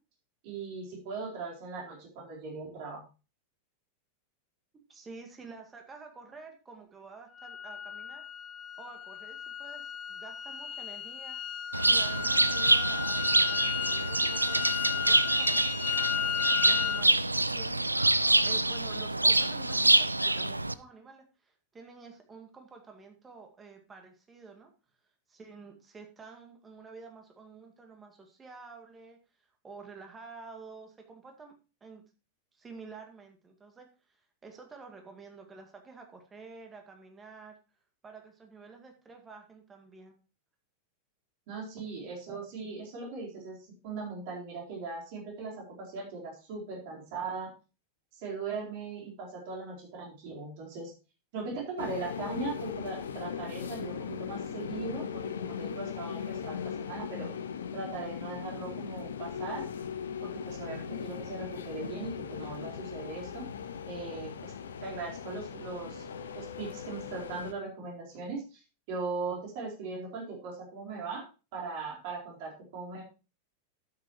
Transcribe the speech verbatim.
y si puedo otra vez en la noche cuando llegue al trabajo. Sí, si la sacas a correr, como que va a gastar a caminar o a correr, si puedes, gasta mucha energía y además te ayuda a, a disminuir un poco el esfuerzo para las personas. Los animales tienen, eh, bueno, los otros animalistas, que también somos animales, tienen ese, un comportamiento eh, parecido, ¿no? Si, si están en una vida más, en un entorno más sociable o relajado, se comportan en, similarmente. Entonces, eso te lo recomiendo, que la saques a correr, a caminar, para que esos niveles de estrés bajen también. No, sí, eso sí, eso lo que dices es fundamental. Mira que ya siempre que la saco a pasear llega súper cansada, se duerme y pasa toda la noche tranquila. Entonces, creo que te tomaré la caña, te tra- trataré de salir un poquito más seguido, porque como te digo, estaba empezando esta semana, pero trataré de no dejarlo como pasar, porque pues obviamente quiero que se recupere bien y que no vuelva a suceder esto. Eh, pues, te agradezco los, los, los tips que me estás dando, las recomendaciones. Yo te estaré escribiendo cualquier cosa, cómo me va, para, para contarte cómo me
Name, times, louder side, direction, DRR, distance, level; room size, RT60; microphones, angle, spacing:
voice 1, 0.4-3.0 41.5-43.6 43.8-47.5 48.2-50.9 51.3-57.3 57.7-59.6 60.2-63.5 63.9-64.5 64.8-66.1 66.3-68.6 68.9-71.2 71.5-73.0, right 4 dB, 50° right, -2 dB, 4.1 m, -39 dB
voice 2, 4.9-8.2 8.8-11.4 11.9-16.2 16.6-17.2 17.5-24.7 25.3-31.5 31.8-32.0 32.5-37.6 38.0-40.1, right 4 dB, 20° right, 3 dB, 2.0 m, -50 dB
sound 1, 7.4-17.0, left 10 dB, 25° left, 0.6 m, -35 dB
Bird, 11.7-20.7, right 2 dB, 85° right, 0.4 m, -26 dB
sound 2, 51.8-67.5, left 7 dB, 65° left, 0.9 m, -39 dB
12.0 x 8.7 x 3.1 m, 0.31 s
figure-of-eight pair, 90°, 0 cm